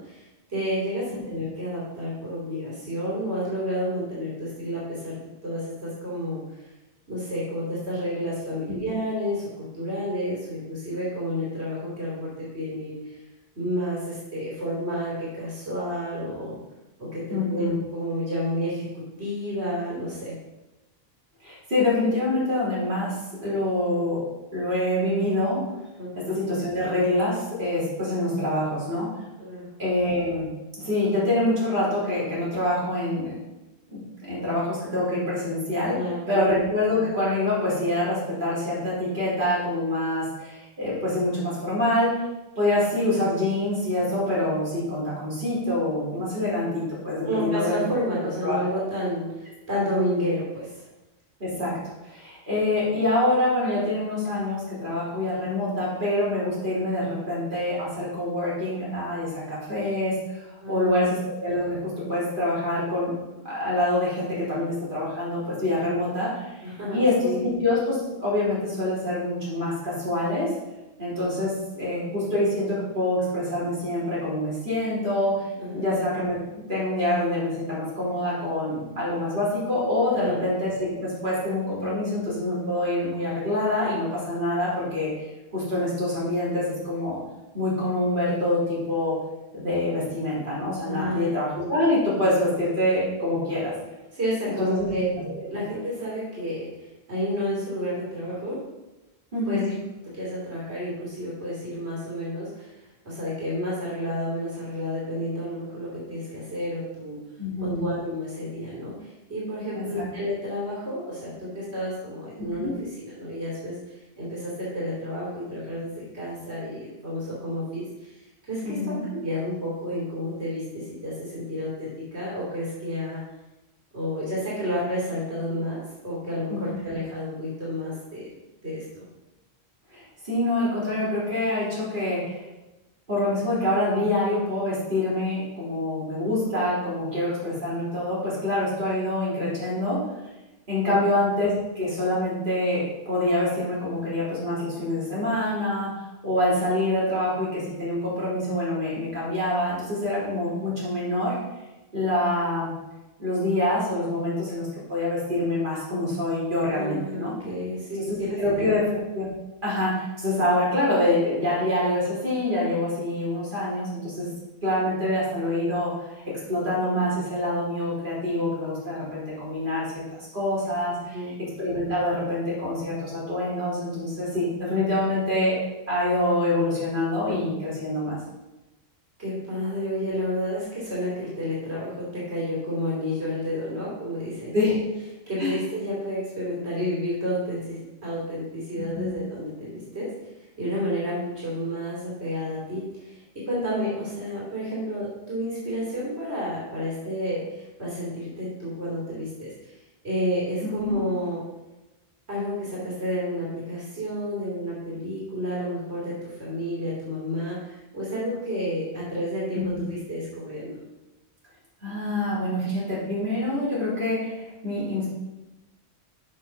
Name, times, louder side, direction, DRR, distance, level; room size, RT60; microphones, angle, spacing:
voice 1, 0.0-6.4 7.1-13.2 13.6-16.5 17.0-20.4 26.0-26.2 29.4-29.7 35.9-36.5 47.2-50.8 60.6-61.1 66.6-67.5 75.6-75.9 80.1-80.4 90.9-91.3 94.1-98.6 99.5-99.8 100.1-102.7 103.0-107.2 107.6-118.1 118.5-123.2 123.9-128.3 128.6-129.0 140.8-141.0 156.7-158.8 171.1-171.4 179.2-184.7 185.3-199.8 200.0-201.4 202.3-210.8, equal, 85° right, -6 dB, 3.0 m, -30 dB
voice 2, 17.3-17.8 21.4-24.2 24.5-25.6 26.2-29.1 29.8-30.5 30.8-33.3 33.9-34.0 34.3-36.0 36.3-42.1 42.6-47.8 48.4-48.6 51.4-51.8 52.0-63.1 63.4-70.5 71.0-75.4 75.7-85.3 85.5-87.2 87.5-89.2 89.5-93.7 94.5-95.2 99.3-99.7 107.4-107.9 109.7-110.1 112.4-112.7 118.6-119.0 126.5-126.9 129.9-132.4 133.1-140.0 140.7-145.9 146.2-151.3 151.9-152.7 153.2-157.3 158.1-159.3 159.6-164.3 164.6-165.9 166.5-170.0 170.3-171.2 171.6-175.6 175.9-178.2 184.5-184.7 185.4-185.6 188.8-189.1 200.6-200.9 209.5-209.8 211.8-215.1, left 1 dB, 50° right, -8 dB, 3.6 m, -26 dB
7.5 x 5.6 x 5.7 m, 1.0 s
omnidirectional pair, 1.1 m